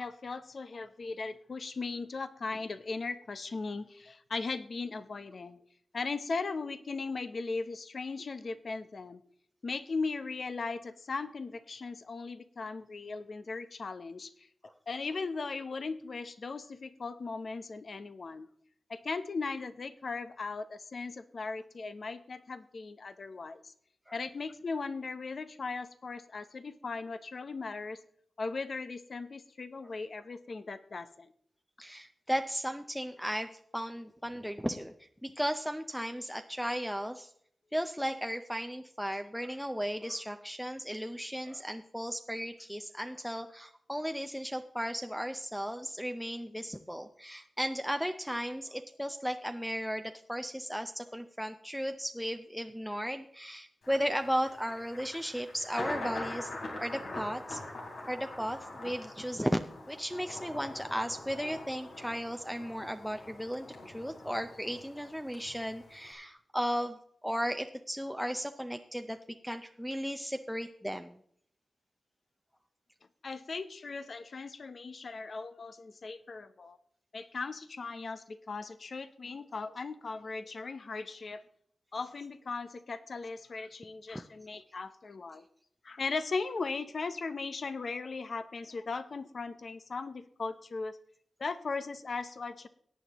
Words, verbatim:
I felt so heavy that it pushed me into a kind of inner questioning I had been avoiding. And instead of weakening my beliefs, it strangely deepened them, making me realize that some convictions only become real when they're challenged. And even though I wouldn't wish those difficult moments on anyone, I can't deny that they carve out a sense of clarity I might not have gained otherwise. And it makes me wonder whether trials force us to define what truly matters or whether they simply strip away everything that doesn't. That's something I've pon- pondered too, because sometimes a trials feels like a refining fire burning away distractions, illusions, and false priorities until only the essential parts of ourselves remain visible. And other times it feels like a mirror that forces us to confront truths we've ignored, whether about our relationships, our values, or the paths or the path we've chosen. Which makes me want to ask whether you think trials are more about revealing the truth or creating transformation of or if the two are so connected that we can't really separate them. I think truth and transformation are almost inseparable when it comes to trials because the truth we unco- uncover during hardship often becomes a catalyst for the changes we make afterward. In the same way, transformation rarely happens without confronting some difficult truth that forces us to adjust.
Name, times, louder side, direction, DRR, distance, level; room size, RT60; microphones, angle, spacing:
voice 1, 0.0-5.6 5.9-9.2 9.6-14.5 14.9-18.5 18.9-23.7 24.1-28.0 28.4-31.3 64.3-64.4 73.2-76.8 77.1-81.4 81.9-85.4 85.8-91.0 91.4-92.7, left 4 dB, 55° left, 11 dB, 0.7 m, -38 dB
voice 2, 31.8-34.9 35.2-37.3 37.7-56.5 56.8-57.6 58.1-59.6 59.9-67.0 67.2-69.2 69.4-71.2 84.1-84.2, equal, ahead, 7 dB, 0.6 m, -35 dB
Thunder, 53.8-66.1, left 2 dB, 85° left, 3.1 m, -44 dB
17.5 x 9.4 x 3.0 m, 0.64 s
wide cardioid pair, 100°, 0 cm